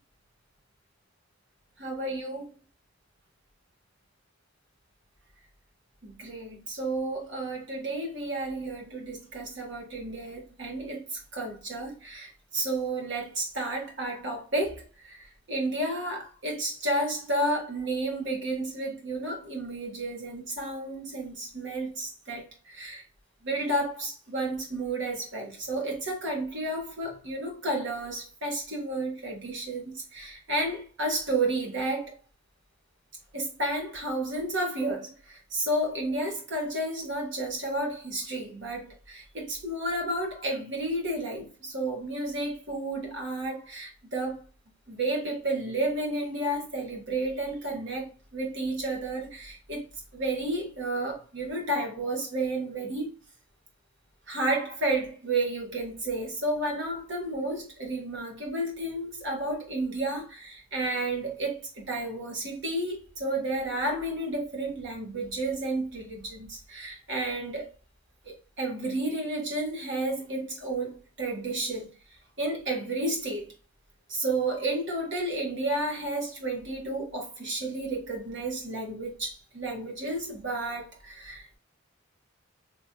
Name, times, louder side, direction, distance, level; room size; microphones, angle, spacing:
voice 1, 1.8-2.5 6.0-11.0 11.3-23.0 23.4-32.1 33.3-44.4 44.9-49.8 50.1-53.1 54.3-61.6 61.9-67.7 68.6-71.9 72.4-73.5 74.1-81.6, right 2 dB, 60° right, 1.4 m, -31 dB
3.2 x 3.1 x 2.8 m
head